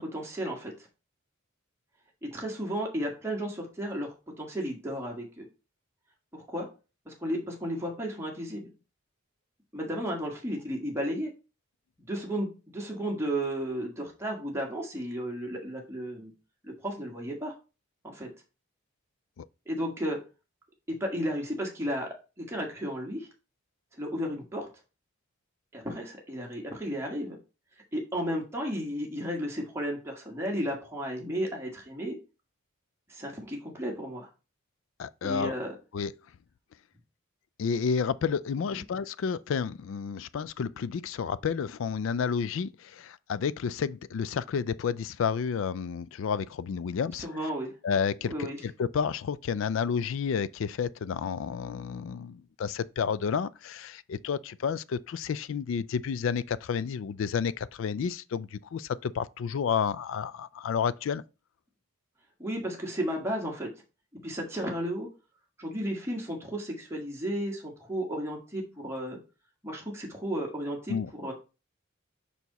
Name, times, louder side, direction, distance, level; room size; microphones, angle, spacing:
voice 1, 0.1-0.7 2.2-5.5 6.3-6.7 7.0-8.7 9.7-11.3 12.0-16.3 16.6-17.5 18.0-18.3 19.7-20.2 20.9-22.1 22.4-23.3 24.0-24.7 25.7-27.4 27.9-32.2 33.1-34.3 35.2-35.7 38.7-38.8 47.2-47.7 48.3-48.6 62.4-63.7 64.2-65.1 65.6-69.2 69.6-71.3, equal, 10° right, 1.5 m, -33 dB
voice 2, 35.0-35.5 35.9-36.1 37.6-47.3 47.8-61.2 70.9-71.1, left 6 dB, 65° left, 0.3 m, -31 dB
5.4 x 4.6 x 4.0 m
head